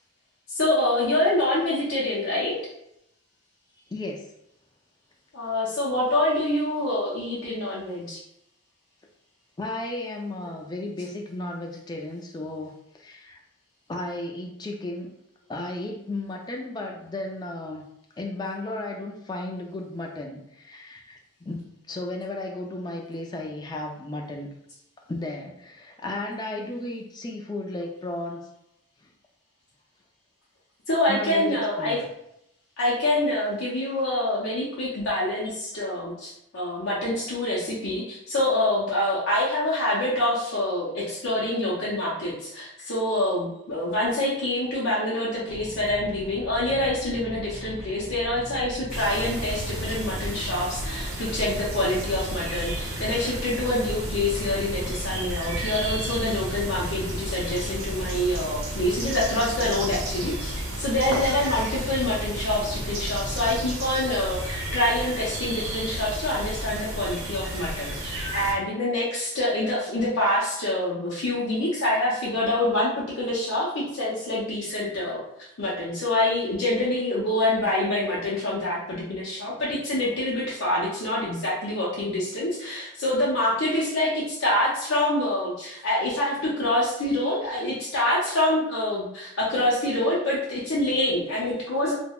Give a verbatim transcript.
So, uh, you're a non-vegetarian, right? Yes. Uh, so, what all do you uh, eat in non-veg? I am a very basic non-vegetarian, so I eat chicken. I eat mutton, but then uh, in Bangalore, I don't find good mutton. So whenever I go to my place, I have mutton there. And I do eat seafood like prawns, So, I can non-veg uh, I things. I can uh, give you a very quick balanced uh, uh, mutton stew recipe. So uh, uh, I have a habit of uh, exploring local markets. So uh, once I came to Bangalore, the place where I'm living, earlier I used to live in a different place. There also I used to try and test different mutton shops to check the quality of mutton. Then I shifted to a new place here in H S R now. Here also the local market which is adjacent to my uh, place. It is across the road actually. So there, there are multiple mutton shops, chicken shops. So I keep on uh, trying testing different shops to understand the quality of mutton. And in the next, uh, in the in the past uh, few weeks, I have figured out one particular shop which sells like decent uh, mutton. So I generally go and buy my mutton from that particular shop, but it's a little bit far. It's not exactly walking distance. So the market is like it starts from. Uh, uh, if I have to cross the road, uh, it starts from. Uh, across the road, but it's a lane and it goes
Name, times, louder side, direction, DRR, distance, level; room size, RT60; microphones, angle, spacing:
voice 1, 0.5-2.6 5.3-8.2 30.9-32.0 32.8-75.2 75.6-91.9, left 1 dB, 85° left, -6 dB, 0.6 m, -26 dB
voice 2, 3.9-4.2 9.6-13.4 13.9-15.1 15.5-17.8 18.2-24.5 25.1-28.5 31.1-32.1, left 2 dB, 20° left, 1 dB, 0.3 m, -34 dB
sound 1, 45.5-63.7, right 1 dB, 65° right, 0.4 m, -40 dB
An overlook above a tree studded valley - thrush song, 48.9-68.5, right 1 dB, 85° right, 0.8 m, -32 dB
3.3 x 2.1 x 2.3 m, 0.80 s
head